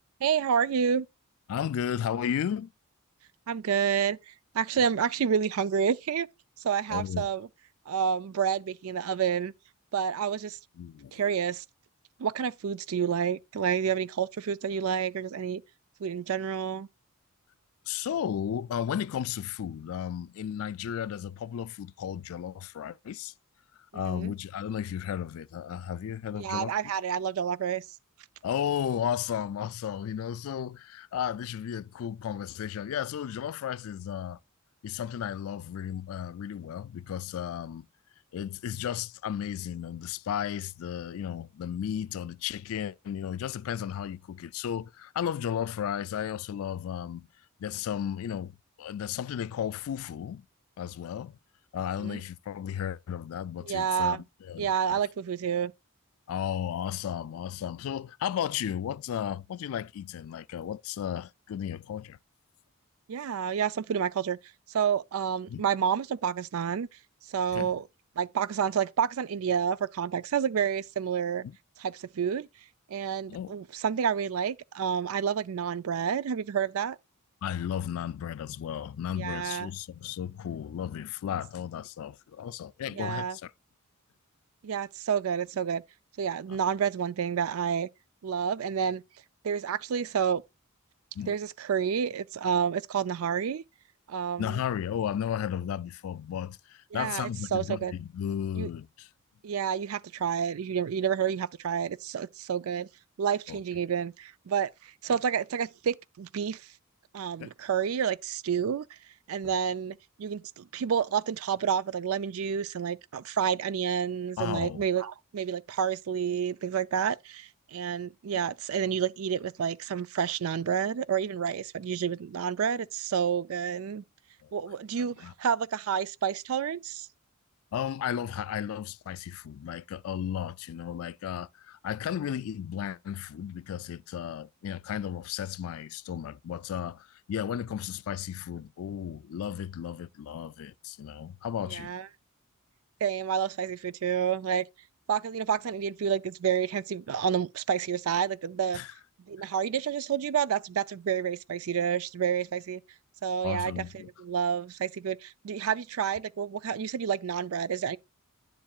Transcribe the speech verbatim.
Hey, how are you? I'm good. How are you? I'm good. Actually, I'm actually really hungry. So I have Oh, some um bread baking in the oven, but I was just curious, what kind of foods do you like? Like, do you have any culture foods that you like or just any food in general? so uh, when it comes to food, um, in Nigeria, there's a popular food called jollof rice, um, Hmm. which I don't know if you've heard of it. Uh, have you heard of Yeah, I've, jollof I've rice? had it. I love jollof rice. Oh, awesome, awesome. You know, so uh, this should be a cool conversation. Yeah, so jollof rice is uh is something I love really uh, really well because um it's it's just amazing. And the spice, the you know, the meat or the chicken, you know, it just depends on how you cook it. So I love jollof rice. I also love um there's some, you know, there's something they call fufu as well. Uh, I don't know Hmm. if you've probably heard of that, but it's uh Yeah. Yeah, I like fufu too. Oh, awesome, awesome. So, how about you? What uh what do you like eating? Like uh, what's uh good in your culture? Yeah, yeah, some food in my culture. So, um, Mhm. my mom is from Pakistan. Okay. So, like Pakistan, so like Pakistan, India, for context, has like very similar types of food. And Oh, something I really like, um, I love like naan bread. Have you ever heard of that? I love naan bread as well. Naan bread so Yeah, so so cool. Love it flat, all that stuff. Awesome. Yeah, go ahead, yeah, sir. yeah. It's so good. It's so good. So yeah, naan bread's one thing that I love. And then there's actually so Mm. there's this curry. It's um, it's called nahari. Um, Nahari. Oh, I've never heard of that before, but that yeah, sounds it's like so it's so gonna good. be You good. Yeah, you have to try it. If you never you never heard, you have to try it. It's so it's so good. Life-changing Okay. even. But so it's like a, it's like a thick beef um Okay. curry or like stew. And then you can people often top it off with like lemon juice and like uh, fried onions and like Wow. maybe like maybe like parsley, things like that. And yeah, it's and then you like eat it with like some fresh naan bread or even rice, but usually with naan bread, it's so good. What, do you have like a high spice tolerance? Um, I love I love spicy food like a, a lot, you know, like uh I can't really eat bland food because it uh you know kind of upsets my stomach. But uh yeah, when it comes to spicy food, oh, love it, love it, love it, you know. How about you? Yeah. Same. I love spicy food too. Like Pakistan, you know, Pakistan Indian food, like it's very intensive on the spicier side. Like the, the the Nahari dish I just told you about, that's that's a very, very spicy dish. It's very, very spicy. So yeah, I Awesome. definitely love spicy food. Do you, have you tried like what, what kind, you said you like naan bread. Is that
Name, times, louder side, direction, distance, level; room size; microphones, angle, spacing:
voice 1, 0.2-1.1 3.5-6.3 6.6-7.5 7.9-9.5 9.9-10.6 11.1-11.6 12.2-15.6 16.0-16.9 23.9-24.3 26.3-27.8 52.0-52.2 53.6-54.2 54.6-55.7 63.1-64.4 64.7-66.9 67.3-67.9 68.2-71.4 71.8-72.5 72.9-77.0 79.1-79.7 82.9-83.4 84.6-85.8 86.2-87.9 88.2-89.0 89.4-90.4 91.3-93.6 94.1-94.6 96.9-97.9 98.6-98.7 99.4-102.9 103.2-106.6 107.1-108.9 109.3-124.0 124.5-127.1 141.7-142.1 143.0-144.7 145.1-148.8 149.3-152.8 153.2-153.8 154.2-158.0, right 7 dB, 70° right, 0.4 m, -29 dB
voice 2, 1.5-2.7 6.9-7.3 10.8-11.2 17.9-23.3 23.9-26.7 28.4-34.4 34.8-37.9 38.3-47.3 47.6-50.5 50.8-51.4 51.7-55.0 56.3-62.2 65.5-65.6 67.5-67.7 71.4-71.6 73.3-73.5 77.4-83.5 86.5-86.6 91.1-91.4 94.4-99.1 103.5-103.6 107.4-107.5 109.5-109.6 114.4-114.9 124.4-124.5 125.0-125.3 127.7-141.9 148.7-148.9 149.4-149.5 153.4-154.1, left 9 dB, 70° left, 0.3 m, -34 dB
9.7 x 7.3 x 2.4 m
head